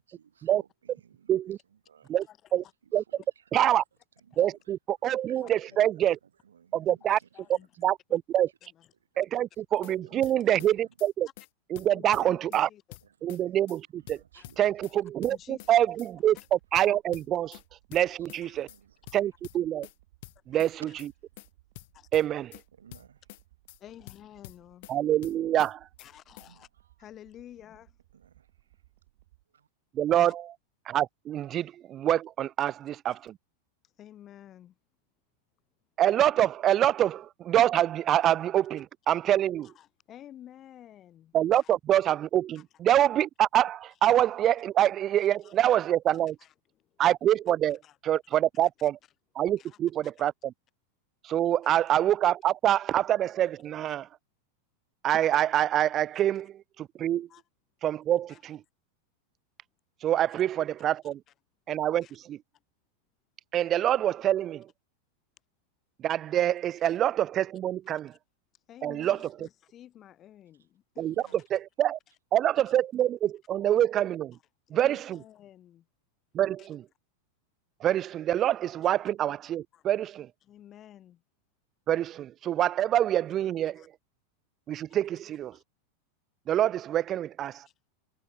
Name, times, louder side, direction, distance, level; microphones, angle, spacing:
voice 1, 0.0-2.2 2.5-3.6 4.2-4.7 5.3-7.8 8.5-8.6 9.1-9.6 10.0-11.0 11.9-12.3 13.0-13.6 14.0-15.0 15.6-15.8 17.9-19.3 20.5-20.7 22.7-23.3 26.4-27.0 28.1-28.8 29.5-29.7 71.1-71.4, right 8 dB, 85° right, 3.4 m, -60 dB
voice 2, 2.1-2.5 3.2-3.3 4.3-4.5 5.4-5.5 7.0-7.7 8.6-8.9 9.9-10.4 11.9-13.0 14.3-14.5 15.3-15.7 16.3-16.5 18.4-18.6 21.9-22.2 23.8-25.0 26.0-26.7 27.0-28.0 34.0-34.8 39.6-41.7 42.5-42.6 45.4-45.6 46.4-47.0 47.8-48.0 48.8-48.9 49.6-50.1 51.6-51.8 53.9-54.0 57.3-57.4 58.3-58.4 62.0-62.2 66.8-67.0 67.9-68.0 68.7-71.4 74.7-75.9 76.6-76.7 79.7-79.8 80.4-81.2 83.7-83.9 85.5-85.6 87.7-87.8, left 11 dB, 35° left, 2.3 m, -52 dB
voice 3, 3.5-3.8 4.4-6.2 6.7-7.2 7.8-8.5 9.2-11.3 11.7-12.7 13.2-14.2 14.6-17.6 17.9-18.7 19.1-19.9 20.5-20.8 22.1-22.5 24.9-25.8 29.9-30.5 30.9-33.4 36.0-39.7 41.3-46.4 47.0-49.0 49.4-50.5 51.2-54.1 55.0-57.3 57.8-58.6 60.0-61.2 61.7-62.4 63.5-64.7 66.0-68.1 68.8-69.3 71.0-72.0 72.3-74.4 74.7-75.2 76.3-76.8 77.8-80.3 81.9-83.8 84.7-85.6 86.5-87.6, right 11 dB, 35° right, 0.5 m, -26 dB
sound 1, 9.6-9.9 10.2-10.7 11.0-11.1 11.4-11.5 11.8-12.6 12.9-13.4 13.7-13.8 14.1-15.0 15.2-15.7 16.0-16.1 16.4-16.5 16.8-17.6 17.9-18.4 18.7-18.8 19.1-19.9 20.2-20.7 21.0-21.1 21.4-21.5 21.8-22.6 22.9-23.4 23.7-23.8 24.1-24.9 25.2-25.7 26.0-26.1 26.4-26.5, left 21 dB, 60° left, 5.1 m, -47 dB
sound 2, 14.0-29.4, right 17 dB, 65° right, 6.1 m, -63 dB
hypercardioid pair, 100°, 0 cm